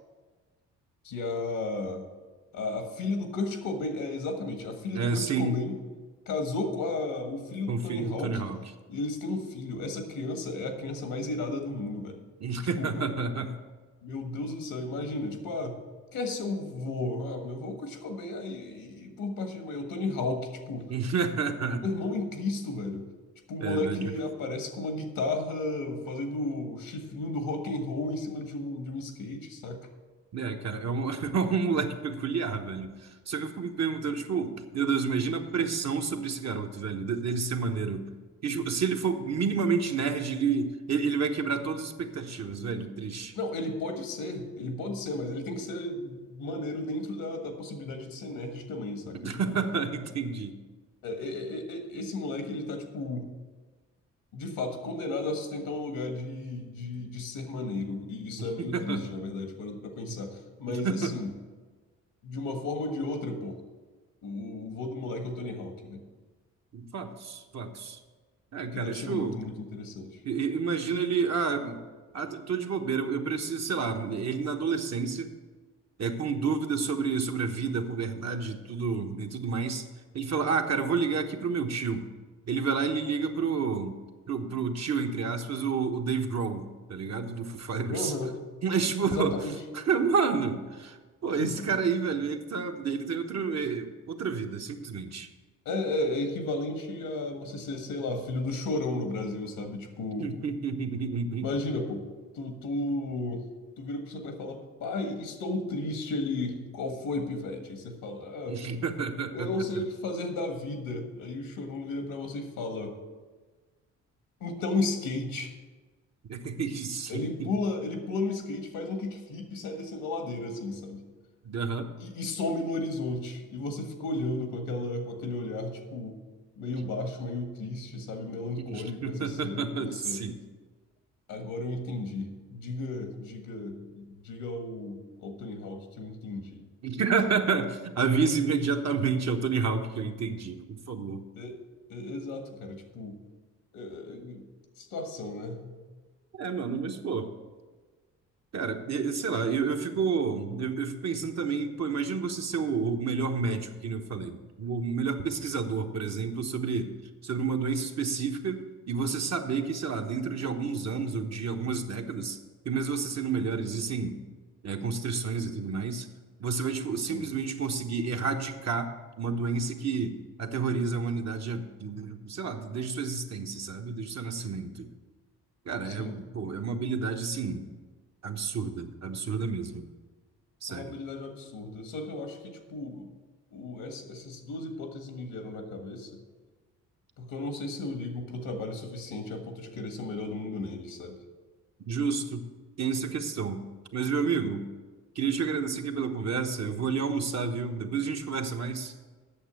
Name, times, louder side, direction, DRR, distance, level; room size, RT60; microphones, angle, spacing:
voice 1, 1.0-2.1 2.5-5.8 6.3-8.4 8.9-12.2 12.8-13.1 14.0-15.8 16.1-20.9 21.8-23.1 23.5-29.8 43.3-49.6 51.0-53.3 54.3-61.3 62.2-63.6 64.2-66.0 68.6-70.2 87.9-88.4 89.0-89.5 91.4-91.7 95.7-100.3 101.4-102.0 102.3-103.5 103.8-108.6 109.3-112.9 114.4-115.5 117.1-121.0 122.0-126.2 126.6-130.2 131.3-136.7 141.4-141.5 141.9-143.2 143.7-144.5 144.8-145.8 167.1-167.2 175.8-176.2 180.7-183.1 183.5-186.2 187.2-191.2, left 2 dB, 80° left, 5 dB, 1.7 m, -34 dB
voice 2, 4.9-5.5 7.7-8.6 12.4-13.5 20.9-21.8 23.6-24.1 30.3-38.1 38.4-43.3 49.2-50.6 58.4-59.1 60.7-61.1 66.7-68.0 68.5-69.4 70.2-71.8 72.1-75.3 76.0-79.9 80.1-82.1 82.4-83.9 84.3-88.1 88.6-89.4 89.7-91.0 91.2-95.3 100.2-101.5 108.5-109.5 116.3-117.5 121.4-121.9 128.6-130.4 136.8-141.2 146.3-147.3 148.5-156.9 157.2-162.4 162.6-164.2 164.6-166.1 166.4-168.9 169.2-174.9 175.7-177.6 178.2-179.8 180.6-180.9 191.9-192.4 192.8-193.6 193.9-194.6 195.1-198.9, right 5 dB, 50° right, 4 dB, 1.2 m, -30 dB
8.5 x 6.6 x 8.3 m, 1.4 s
supercardioid pair, 60°, 34 cm